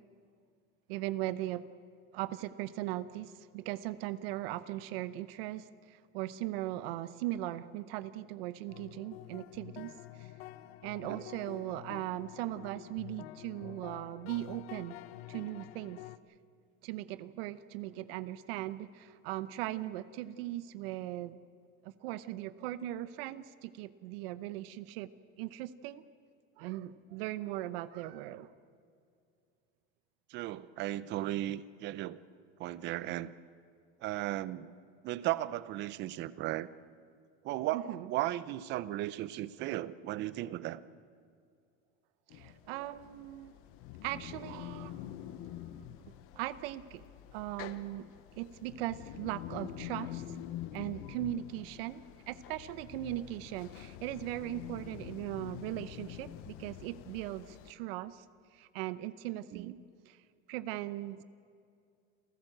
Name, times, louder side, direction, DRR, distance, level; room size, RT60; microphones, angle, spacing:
voice 1, 0.9-1.7 2.1-9.9 10.2-10.3 10.8-15.0 15.3-16.0 16.8-21.4 21.8-25.1 25.4-26.0 26.6-28.5 37.7-38.1 42.3-43.5 44.0-45.1 46.3-47.0 47.3-50.4 50.7-58.2 58.5-59.8 60.1-60.2 60.5-61.2, right 15 dB, 75° right, 15 dB, 0.9 m, -39 dB
sound 1, 8.7-16.2, left 15 dB, 90° left, 0.8 m, -48 dB
voice 2, 30.3-32.2 32.6-33.3 34.0-34.7 35.0-36.7 37.4-40.8 59.5-59.7, right 15 dB, 35° right, 17 dB, 0.6 m, -36 dB
sound 2, 42.3-57.7, left 12 dB, 50° left, 0.9 m, -46 dB
29.0 x 14.0 x 7.9 m, 2.3 s
cardioid pair, 160°, 30 cm